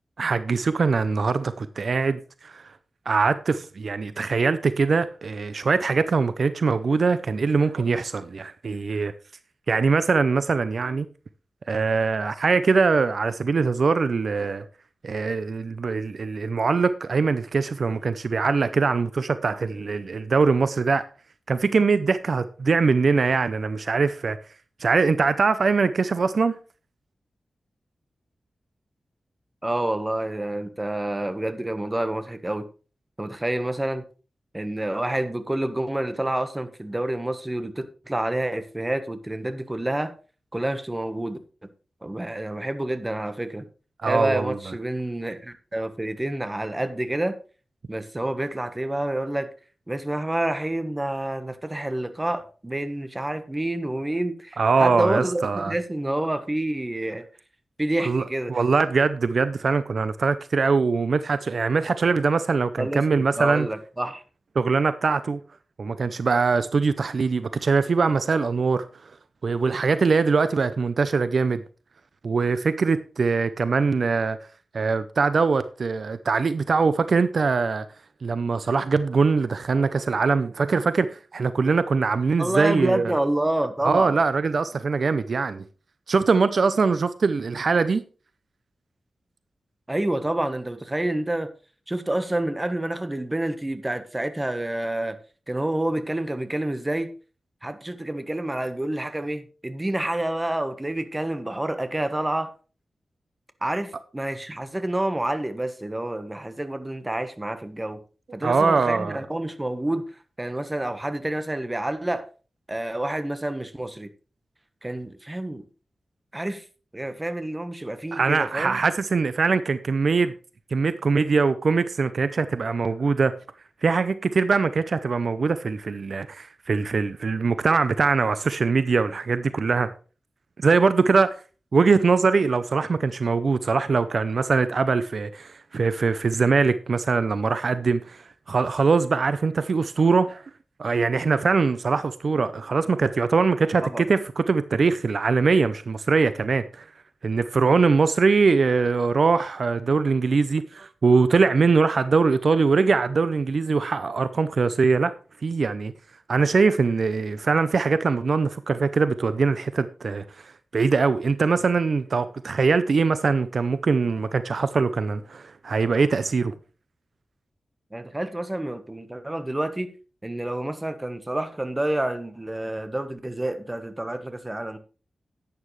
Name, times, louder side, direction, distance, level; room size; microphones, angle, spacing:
voice 1, 0.2-2.7 3.1-9.1 9.7-11.1 11.7-14.7 15.0-21.0 21.5-24.4 24.8-26.5 44.0-44.6 54.6-55.7 58.1-58.2 58.5-63.7 64.6-65.4 65.8-68.9 69.4-71.6 72.2-74.4 74.7-77.9 78.2-83.1 83.8-85.6 86.1-88.0 108.4-109.2 118.1-120.3 120.7-123.3 123.8-129.9 130.6-131.4 131.7-140.4 140.8-146.9 147.2-155.1 155.4-155.9 156.3-166.5, right 4 dB, 65° right, 0.6 m, -22 dB
voice 2, 29.6-32.7 33.2-34.0 34.5-40.1 40.5-41.4 42.0-43.7 44.0-47.4 47.9-49.5 49.9-57.2 57.8-58.5 62.8-64.2 82.4-84.2 89.9-91.5 91.9-95.2 95.5-97.1 97.6-102.5 103.6-108.0 108.3-110.1 110.4-112.3 112.7-114.1 114.8-115.6 116.3-116.6 116.9-118.8 143.8-144.0 167.9-169.9 170.2-174.8, right 1 dB, 20° right, 1.2 m, -28 dB
11.0 x 9.6 x 3.2 m
wide cardioid pair, 90°, 0 cm